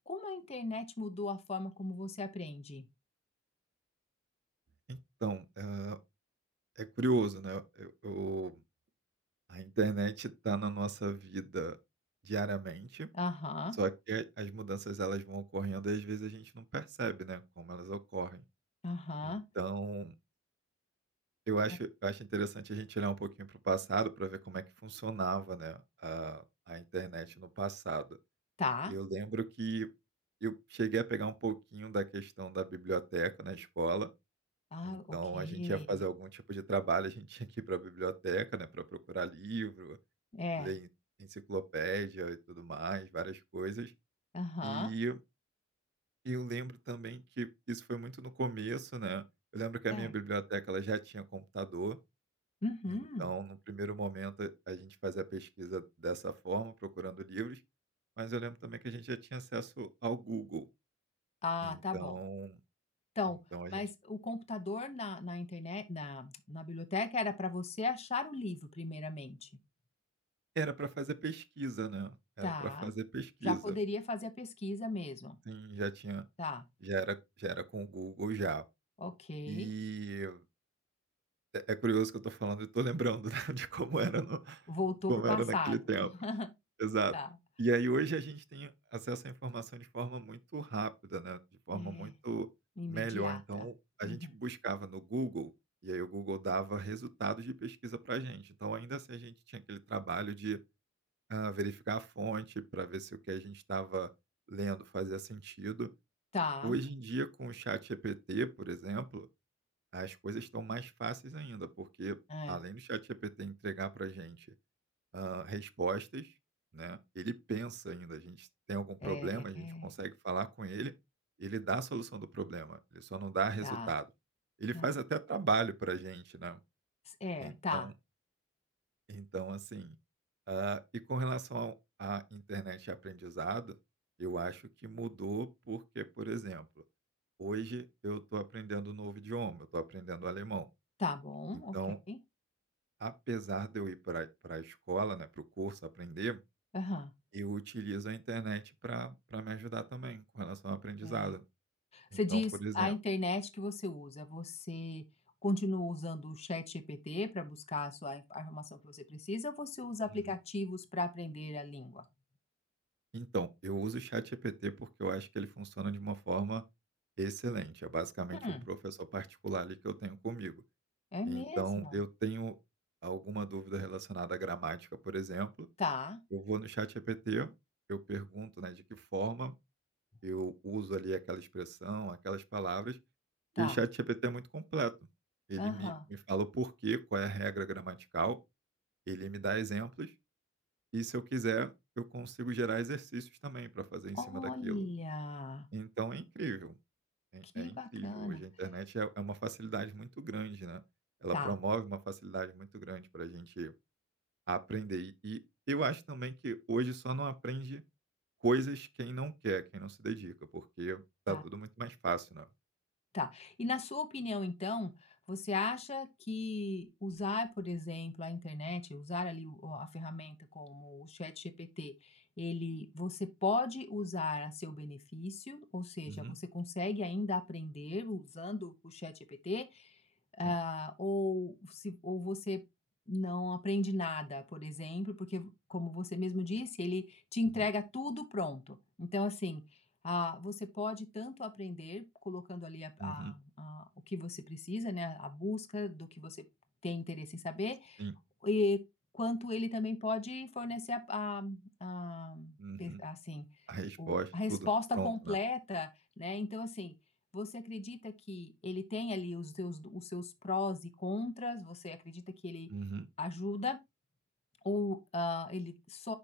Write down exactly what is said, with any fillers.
Como a internet mudou a forma como você aprende? Então, hã, é curioso, né, eu eu a internet está na nossa vida diariamente, Aham. só que as mudanças elas vão ocorrendo e às vezes a gente não percebe, né, como elas ocorrem. Aham. Então, eu acho eu acho interessante a gente olhar um pouquinho para o passado para ver como é que funcionava, né, a a internet no passado. Tá. Eu lembro que eu cheguei a pegar um pouquinho da questão da biblioteca na escola, Ah, ok. então a gente ia fazer algum tipo de trabalho, a gente tinha que ir para a biblioteca, né, para procurar livro, É. ler enciclopédia e tudo mais, várias coisas. Aham. E eu lembro também que isso foi muito no começo, né, eu lembro que a minha Certo. biblioteca ela já tinha computador, Uhum. então no primeiro momento a gente fazia a pesquisa dessa forma, procurando livros, mas eu lembro também que a gente já tinha acesso ao Google. Ah, tá bom. Então Então, então a gente mas o computador na na internet na na biblioteca era para você achar o livro primeiramente? era para fazer pesquisa, né, era para Tá. fazer Já pesquisa. poderia fazer a pesquisa mesmo. Sim, já tinha Tá. já era já era com o Google já. Ok. E é é curioso que eu tô falando e tô lembrando, né, de como era no Voltou para o como era naquele passado. tempo. Exato. Tá. E aí hoje a gente tem acesso à informação de forma muito rápida, né, de forma É, muito melhor, imediata. então a gente Uhum. buscava no Google, e aí o Google dava resultados de pesquisa pra gente, então ainda assim a gente tinha aquele trabalho de, hã, verificar a fonte para ver se o que a gente estava lendo fazia sentido. Tá. Hoje em dia com o ChatGPT, por exemplo, as coisas estão mais fáceis ainda, porque É. além do ChatGPT entregar pra gente Hã, respostas, né, ele pensa ainda, a gente tem algum problema, a gente É. consegue falar com ele, ele dá a solução do problema, ele só não dá Tá. resultado. Ele faz até trabalho pra gente, né. É, tá. Então então assim, hã, e com relação ao à internet e aprendizado, eu acho que mudou porque, por exemplo, hoje eu estou aprendendo um novo idioma, eu estou aprendendo alemão. Tá bom, ok. Então, apesar de eu ir pra pra escola, né, para o curso aprender, Aham. eu utilizo a internet para pra me ajudar também, com relação ao É. aprendizado. Você Então, por diz a exemplo internet que você usa, você continua usando o ChatGPT para buscar a sua a informação que você precisa ou você usa uhum. aplicativos para aprender a língua? Então, eu uso o ChatGPT porque eu acho que ele funciona de uma forma excelente, é basicamente um Hum, professor particular ali que eu tenho comigo. é Então, mesmo? eu tenho alguma dúvida relacionada à gramática, por exemplo, Tá. eu vou no ChatGPT, eu pergunto, né, de que forma eu uso ali aquela expressão, aquelas palavras, e o Tá. ChatGPT é muito completo. Ele me Aham. me fala o porquê, qual é a regra gramatical, ele me dá exemplos, e se eu quiser, eu consigo gerar exercícios também para fazer em cima daquilo. Olha, Então é incrível, é é que incrível. bacana. Hoje a internet é é uma facilidade muito grande, né. Ela Tá. promove uma facilidade muito grande para a gente aprender. E eu acho também que hoje só não aprende coisas quem não quer, quem não se dedica, porque tá Tá. tudo muito mais fácil, né. Tá. E na sua opinião, então, você acha que usar, por exemplo, a internet, usar ali o a ferramenta como o ChatGPT, ele você pode usar a seu benefício, ou seja, Uhum, você consegue ainda aprender usando o ChatGPT, sim. ah, ou se ou você não aprende nada, por exemplo, porque como você mesmo disse, ele te Uhum, entrega tudo pronto. Então, assim, ah, você pode tanto aprender colocando ali a a uhum, a o que você precisa, né, a busca do que você tem interesse em saber, sim. e quanto ele também pode fornecer a a a pe Uhum. assim, A o a resposta, tudo resposta pronto, né. completa, né. Então, assim, você acredita que ele tem ali os seus os seus prós e contras? Você acredita que ele Uhum. ajuda ou, hã, ele só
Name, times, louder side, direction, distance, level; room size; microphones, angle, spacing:
voice 1, 0.1-2.8 13.1-13.8 18.8-19.4 28.6-29.0 34.7-36.0 40.3-40.7 44.3-44.9 49.9-50.1 52.6-53.3 61.4-62.2 63.2-63.4 63.7-69.5 72.4-72.9 73.4-75.4 76.4-76.6 79.0-79.7 84.7-85.7 86.0-86.5 87.1-87.3 91.7-92.1 92.8-93.7 94.0-94.3 106.3-106.8 112.3-112.6 119.0-119.9 123.6-123.9 124.7-124.9 127.1-127.9 141.0-141.8 142.1-142.2 146.7-147.1 151.0-151.3 151.9-155.0 155.4-162.0 168.4-168.6 171.1-171.9 175.8-176.2 183.6-183.8 185.6-186.0 194.1-195.7 197.5-198.4 201.3-201.5 211.3-211.4 213.1-229.9 230.3-232.6 233.1-239.6 240.0-246.4 246.8-248.1 248.4-248.8 249.1-253.5 254.0-255.9 256.2-256.9 257.3-262.7 263.2-263.8 264.6-266.1, left 2 dB, 30° left, 0.8 m, -37 dB
voice 2, 4.9-6.0 6.8-8.6 9.5-11.8 12.2-13.1 13.8-18.4 19.2-20.1 21.5-28.2 28.9-29.9 30.4-34.1 34.8-40.0 40.6-40.9 41.3-43.9 44.6-45.2 46.2-49.2 49.5-52.0 52.9-57.6 58.2-60.7 61.6-62.6 63.5-63.8 70.6-73.7 75.5-76.2 76.8-78.6 79.5-80.4 81.5-84.6 85.1-86.1 86.8-87.2 87.6-91.4 91.7-92.5 92.9-93.7 94.0-95.5 95.8-100.6 101.3-104.1 104.5-105.9 106.6-109.3 109.9-112.2 112.5-114.4 115.1-116.3 116.7-120.9 121.4-124.0 124.6-126.6 127.4-127.9 129.1-130.0 130.5-130.8 131.1-131.7 132.0-133.7 134.2-136.7 137.4-140.7 141.7-142.0 143.0-145.3 145.6-146.4 147.3-151.4 152.1-152.9 163.1-166.6 167.2-170.6 171.3-172.5 173.0-175.7 176.3-177.5 177.9-178.8 179.1-179.5 180.2-183.0 183.6-184.9 185.5-185.9 186.3-188.4 189.1-190.1 190.9-191.7 192.0-194.8 195.7-196.7 197.3-200.8 201.2-203.7 204.5-205.4 205.7-207.8 208.4-212.5 226.1-226.3 243.0-243.3 248.0-248.1 252.6-253.0 253.7-255.4 262.7-263.1, right 4 dB, 55° right, 0.5 m, -37 dB
10.5 x 5.2 x 2.8 m
head